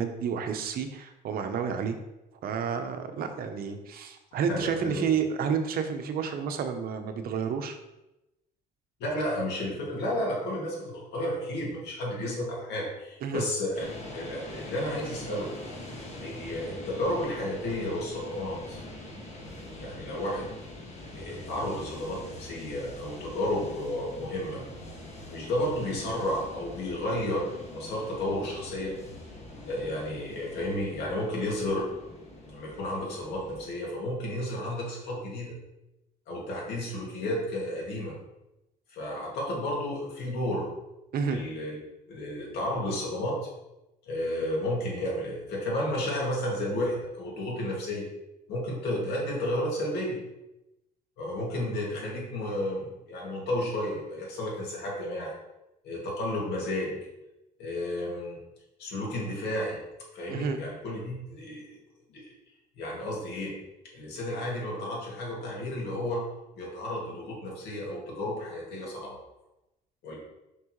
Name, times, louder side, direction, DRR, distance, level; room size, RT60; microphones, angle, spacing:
voice 1, 0.0-2.0 2.4-7.8 13.2-13.4 41.1-41.4 60.3-60.6, right 6 dB, 65° right, 7 dB, 0.8 m, -30 dB
voice 2, 4.5-5.0 9.0-13.8 14.1-15.5 16.2-18.8 19.8-20.5 21.1-24.6 25.3-28.9 29.6-31.9 32.5-35.5 36.3-38.2 38.9-40.7 41.3-41.8 42.1-43.4 44.1-48.1 48.5-50.2 51.2-55.3 55.8-57.0 57.6-58.4 58.8-59.8 60.1-61.8 62.1-62.3 62.7-63.5 63.9-66.3 66.6-69.2 70.0-70.2, left 1 dB, 80° left, -3 dB, 2.3 m, -32 dB
sound 1, 13.7-33.7, left 1 dB, 40° left, 1.4 m, -44 dB
6.0 x 5.5 x 3.1 m, 0.93 s
cardioid pair, 110°, 17 cm